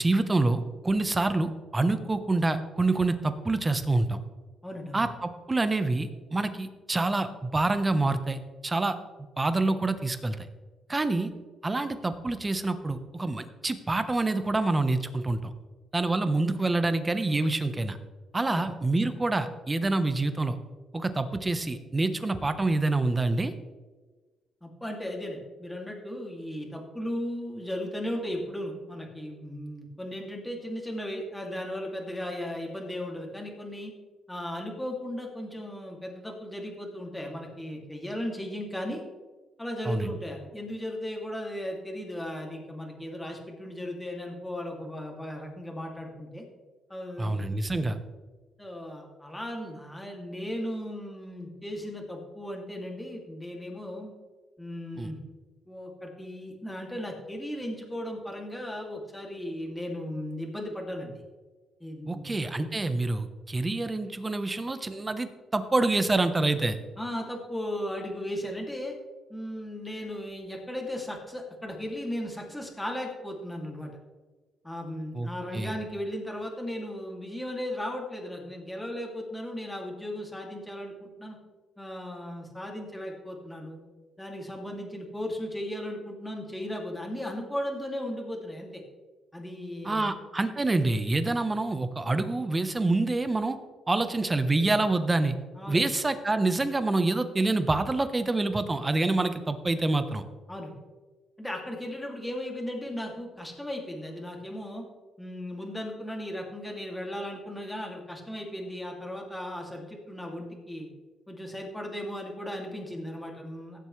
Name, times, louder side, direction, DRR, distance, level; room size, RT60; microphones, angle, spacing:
voice 1, 0.0-4.2 4.9-8.9 9.4-10.5 10.9-11.3 11.6-15.5 15.9-18.0 18.3-20.6 20.9-23.5 39.9-40.1 47.2-48.0 55.0-55.1 62.1-66.8 75.1-75.3 75.5-75.7 89.8-93.6 93.9-95.4 95.7-100.2, right 2 dB, 20° right, 10 dB, 1.0 m, -27 dB
voice 2, 4.6-5.1 11.1-11.2 18.5-18.7 24.6-33.9 34.3-39.0 39.6-46.4 46.9-47.4 48.6-54.1 54.6-55.2 55.7-61.1 61.8-62.3 67.0-68.9 69.3-73.9 74.6-81.4 81.8-83.8 84.2-88.8 89.3-90.1 95.5-95.9 100.5-100.8 101.4-104.8 105.2-110.9 111.3-113.8, left 1 dB, 10° left, 0 dB, 2.5 m, -36 dB
17.0 x 7.6 x 3.3 m, 1.3 s
cardioid pair, 90°, 0 cm